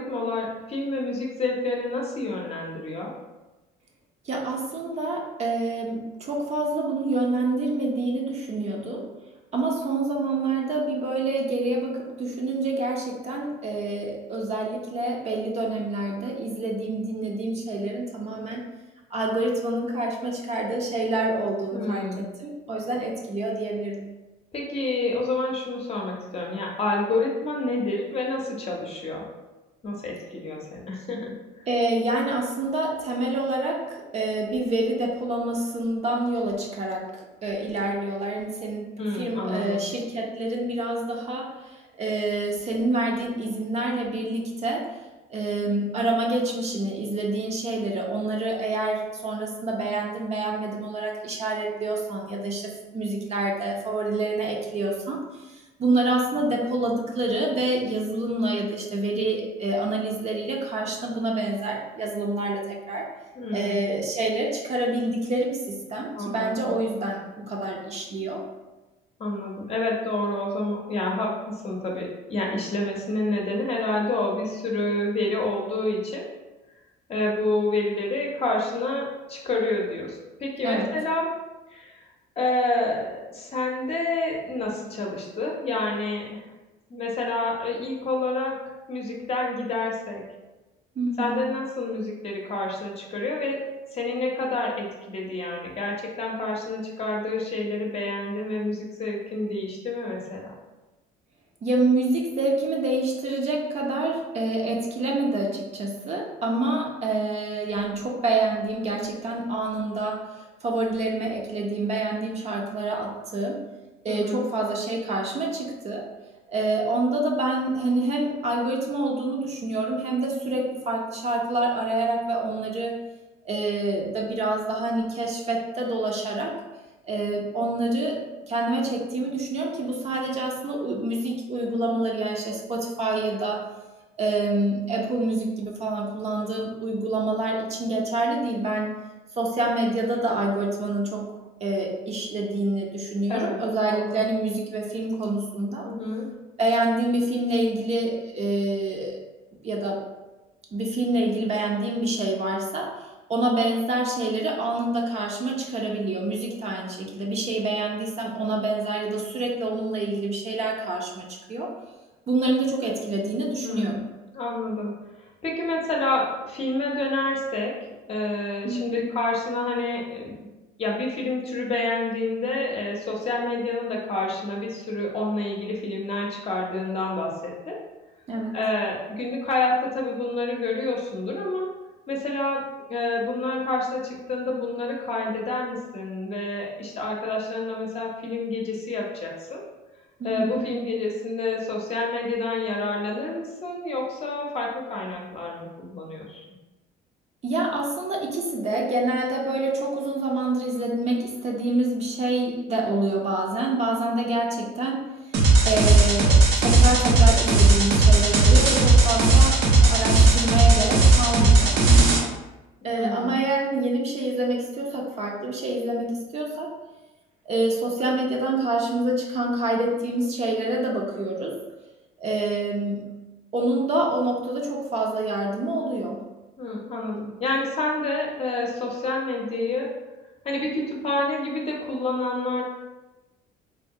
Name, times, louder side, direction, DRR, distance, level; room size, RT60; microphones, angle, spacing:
voice 1, 0.0-3.1 21.7-22.3 24.5-29.2 29.8-31.6 39.0-39.8 63.4-63.8 66.1-66.8 69.2-76.3 77.1-81.3 81.7-82.0 82.4-86.4 86.9-88.6 88.9-90.2 91.2-93.6 93.9-100.5 114.1-114.5 143.3-144.2 145.8-146.3 163.6-163.9 164.3-164.9 165.4-167.8 168.1-170.5 170.8-177.8 178.5-181.7 182.1-182.6 182.9-189.6 190.2-196.4 212.8-213.4 226.6-229.9 230.4-232.6, left 2 dB, 35° left, -1 dB, 0.7 m, -28 dB
voice 2, 4.2-9.1 9.5-18.6 19.1-24.1 31.7-37.1 37.4-44.9 45.3-55.2 55.5-63.1 63.5-68.4 80.6-80.9 91.0-91.4 101.6-113.6 114.0-116.0 116.5-123.0 123.4-126.5 127.0-133.6 134.2-139.0 139.3-141.3 141.6-145.9 146.6-149.2 149.6-150.0 150.7-161.7 162.3-164.1 168.6-169.1 178.3-178.6 190.2-190.6 197.4-205.2 205.6-211.8 212.8-216.7 217.5-221.5 222.2-223.2 223.5-226.3, right 2 dB, 40° right, 0 dB, 0.6 m, -27 dB
sound 1, 205.3-212.2, right 2 dB, 80° right, 0.6 m, -16 dB
3.3 x 2.2 x 2.7 m, 1.1 s
cardioid pair, 110°, 17 cm